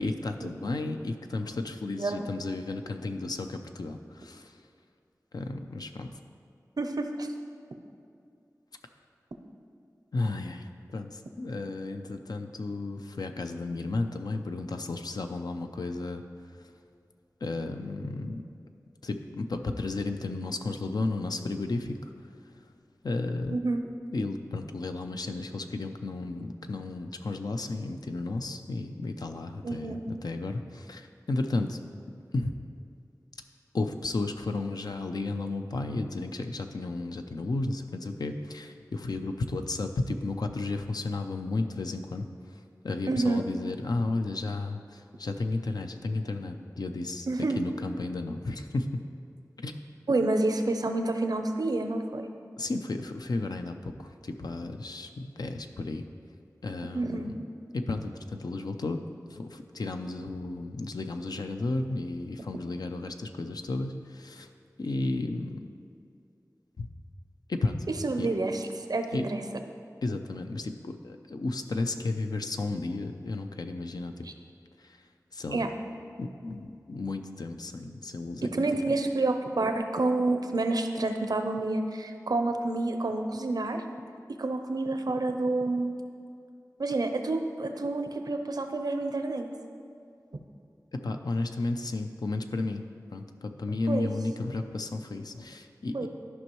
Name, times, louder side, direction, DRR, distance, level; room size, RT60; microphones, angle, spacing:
voice 1, 0.0-4.4 5.3-6.1 10.1-10.6 10.9-16.2 17.4-18.4 19.0-22.0 23.0-23.6 24.1-31.8 32.3-32.5 33.7-42.3 42.8-47.3 47.6-49.0 49.6-49.8 52.6-56.0 56.6-57.3 57.7-59.0 59.3-64.5 64.8-65.7 66.8-66.9 67.5-67.8 68.2-68.3 69.1-69.3 70.0-74.3 75.3-75.6 76.2-78.6 90.9-92.8 93.1-96.1, left 2 dB, 85° left, 6 dB, 0.4 m, -33 dB
voice 2, 6.8-7.3 23.5-23.8 29.6-30.0 43.1-43.4 47.3-47.6 50.1-52.3 56.9-57.3 68.0-69.4 74.2-74.3 75.5-75.7 78.4-83.8 84.4-85.9 86.8-89.5 93.9-94.1 95.9-96.1, right 2 dB, 80° right, 6 dB, 0.6 m, -28 dB
13.0 x 5.3 x 3.0 m, 2.4 s
wide cardioid pair, 50°, 7 cm